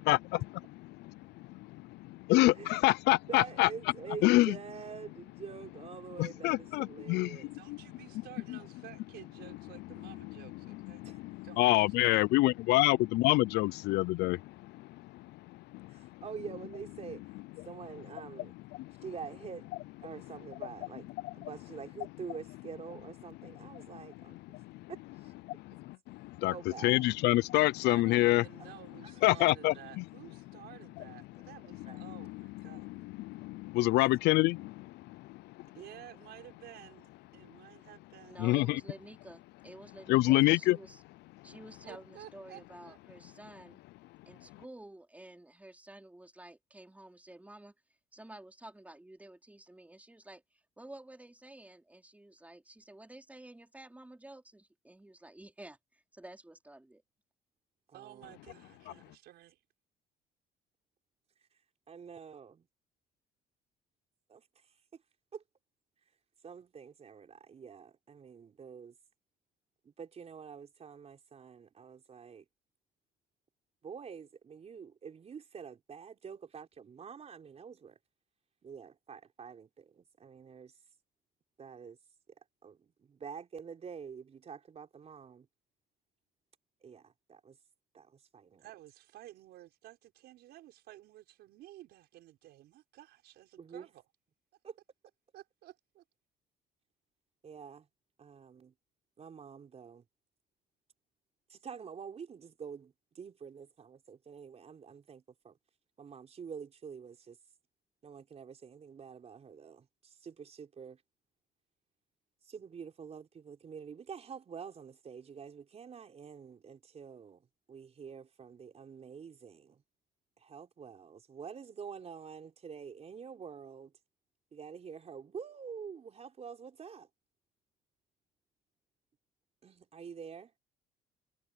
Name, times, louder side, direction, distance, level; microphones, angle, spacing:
voice 1, 2.3-3.7 4.2-4.6 6.2-7.8 10.3-10.4 10.9-14.9 15.1-15.4 15.7-16.1 18.7-18.9 23.8-23.9 24.5-24.9 25.4-26.5 26.8-28.4 29.2-30.0 32.2-32.3 32.6-35.4 38.4-38.8 40.1-40.8, left 19 dB, 80° left, 0.4 m, -27 dB
voice 2, 3.3-7.5 11.0-11.2 15.9-17.3 17.6-18.6 19.0-19.7 20.0-21.1 21.3-24.4 24.9-25.3 26.4-27.1 29.0-29.5 31.9-32.0 34.0-34.1 57.9-58.3 61.9-62.7 64.3-64.7 65.3-65.4 66.4-69.0 69.8-72.4 73.8-78.0 78.6-80.7 81.6-82.0 82.3-85.5 86.8-87.6 87.9-88.7 93.6-93.9 94.6-94.8 97.4-97.9 98.2-98.7 99.2-100.0 101.5-105.6 106.0-107.4 108.0-111.0 112.4-119.8 120.4-123.9 124.5-127.1 129.6-130.5, right 6 dB, 40° right, 4.6 m, -47 dB
voice 3, 7.5-11.0 11.4-12.3 27.9-32.9 35.7-38.4 40.2-40.6 41.8-43.0 57.9-59.6 88.6-94.0 95.3-96.0, right 14 dB, 75° right, 6.1 m, -53 dB
voice 4, 38.2-41.0 41.4-43.8 44.3-47.7 48.1-57.0, right 1 dB, 10° right, 4.4 m, -51 dB
cardioid pair, 110°, 17 cm